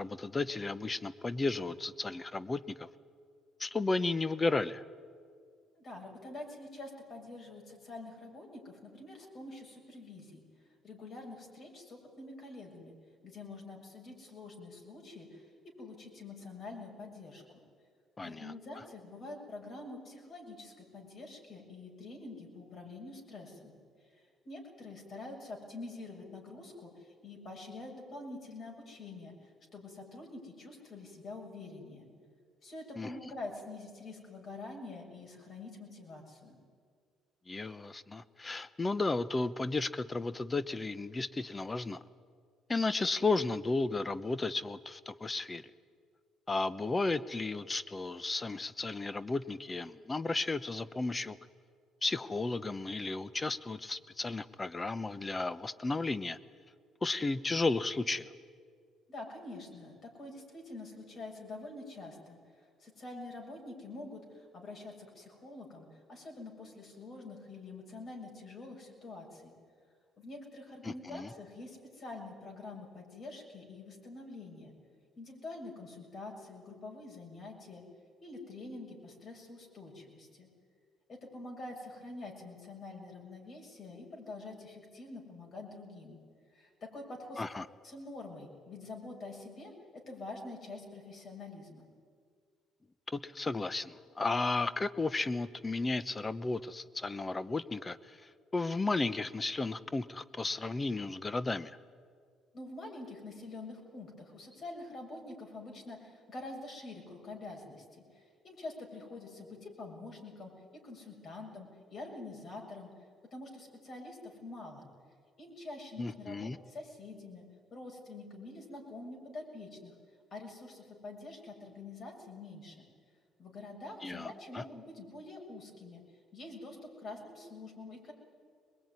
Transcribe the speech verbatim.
Работодатели обычно поддерживают социальных работников, чтобы они не выгорали. Да, работодатели часто поддерживают социальных работников, например, с помощью супервизий, регулярных встреч с опытными коллегами, где можно обсудить сложные случаи и получить эмоциональную поддержку. В Понятно. организациях бывают программы психологической поддержки и тренинги по управлению стрессом. Некоторые стараются оптимизировать нагрузку и поощряют дополнительное обучение, чтобы сотрудники чувствовали себя увереннее. Все это Мгм. помогает снизить риск выгорания и сохранить мотивацию. Ясно. Ну да, вот э, поддержка от работодателей действительно важна. Иначе сложно долго работать вот в такой сфере. А бывает ли вот, что сами социальные работники обращаются за помощью к психологам или участвуют в специальных программах для восстановления после тяжелых случаев? Да, конечно, такое действительно случается довольно часто. Социальные работники могут обращаться к психологам, особенно после сложных или эмоционально тяжелых ситуаций. В некоторых Мгм. организациях есть специальные программы поддержки и восстановления, индивидуальные консультации, групповые занятия или тренинги по стрессоустойчивости. Это помогает сохранять эмоциональное равновесие и продолжать эффективно помогать другим. Такой подход Ага. становится нормой, ведь забота о себе– это важная часть профессионализма. Тут я согласен. А как, в общем, вот меняется работа социального работника в маленьких населенных пунктах по сравнению с городами? Но в маленьких населенных пунктах у социальных работников обычно гораздо шире круг обязанностей. Им часто приходится быть и помощником, и консультантом, и организатором, потому что специалистов мало. Им чаще нужно Мгм. работать с соседями, родственниками или знакомыми подопечных, а ресурсов и поддержки от организаций меньше. В городах задачи Ясно. могут быть более узкими, есть доступ к разным службам и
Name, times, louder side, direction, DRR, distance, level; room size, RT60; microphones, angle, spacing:
voice 1, 0.0-2.9 3.6-4.8 18.2-18.5 33.0-33.1 37.5-42.0 42.7-45.6 46.5-51.4 52.0-56.4 57.0-58.3 70.8-71.3 87.4-87.6 93.1-98.2 98.5-101.7 116.0-116.6 124.0-124.6, left 3 dB, 25° left, 16 dB, 1.0 m, -34 dB
voice 2, 5.7-10.4 10.8-12.9 13.2-15.5 15.8-17.4 18.2-23.7 24.1-32.1 32.6-36.6 59.1-69.5 70.2-74.7 75.2-77.8 78.2-80.5 81.1-86.2 86.5-87.4 87.8-91.8 102.5-112.9 113.3-114.9 115.4-117.4 117.7-119.9 120.3-122.8 123.4-126.0 126.3-128.1, left 2 dB, 50° left, 0 dB, 6.9 m, -46 dB
22.0 x 21.5 x 9.8 m, 2.1 s
supercardioid pair, 75°, 0 cm